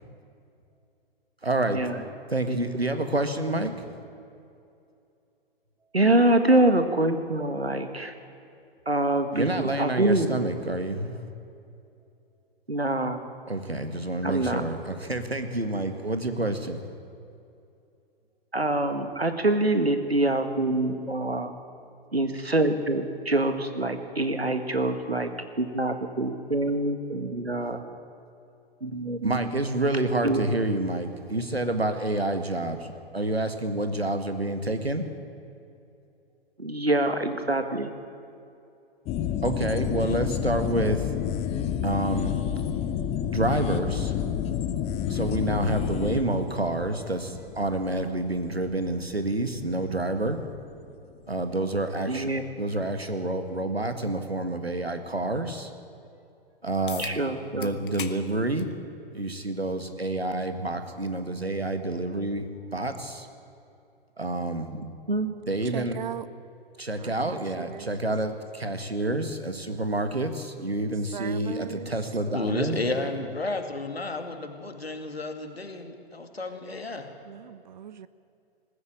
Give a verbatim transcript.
All right. Yeah. Thank you. Do you have a question, Mike? Yeah, I do have a question. Like, uh, You're not be, laying I've on your been, stomach, are you? no, Okay, I just want to I'm make not. sure. Okay, thank you, Mike. What's your question? Um, actually, lately I've been uh in search of jobs like A I jobs, like data applications and uh, um, Mike, it's really hard to hear you, Mike. You said about A I jobs. Are you asking what jobs are being taken? yeah, exactly. Okay, well, let's start with um, drivers. So we now have the Waymo cars that's automatically being driven in cities, no driver. Uh, those are actual Yeah, those are actual ro- robots in the form of A I cars. Uh, sure, the sure. delivery, you see those A I box, you know, those A I delivery bots. Um, Mm, they even Checkout. check out, yeah, check out at cashiers at supermarkets. You even see at the Servers. Tesla Dude, it's diner. A I in the drive-through now. I went to Bojangles the other day and I was talking to A I. Yeah, Bojan.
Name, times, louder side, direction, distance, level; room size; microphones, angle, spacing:
voice 1, 1.4-3.8 5.9-8.1 8.9-11.2 12.7-16.8 18.5-21.5 22.1-25.3 25.6-27.8 28.8-35.1 36.6-37.9 39.4-41.1 41.8-42.4 43.3-44.1 45.1-50.4 51.3-55.7 56.6-58.7 59.1-62.5 62.7-63.3 64.2-66.0 66.8-72.8, right 2 dB, 90° right, 1.8 m, -27 dB
sound 1, 39.1-50.0 50.2-50.3, left 9 dB, 20° left, 0.9 m, -30 dB
sound 2, 56.9-57.2 57.6-58.2 58.6-58.7 59.8-59.9 64.8-64.9, left 8 dB, 55° left, 1.4 m, -38 dB
voice 2, 65.6-66.3 67.0-68.1 71.1-71.9 72.7-73.2 77.3-78.1, right 10 dB, 50° right, 0.7 m, -38 dB
voice 3, 72.3-77.1, left 3 dB, 80° left, 2.3 m, -32 dB
20.0 x 15.5 x 8.8 m
figure-of-eight pair, 115°, 30 cm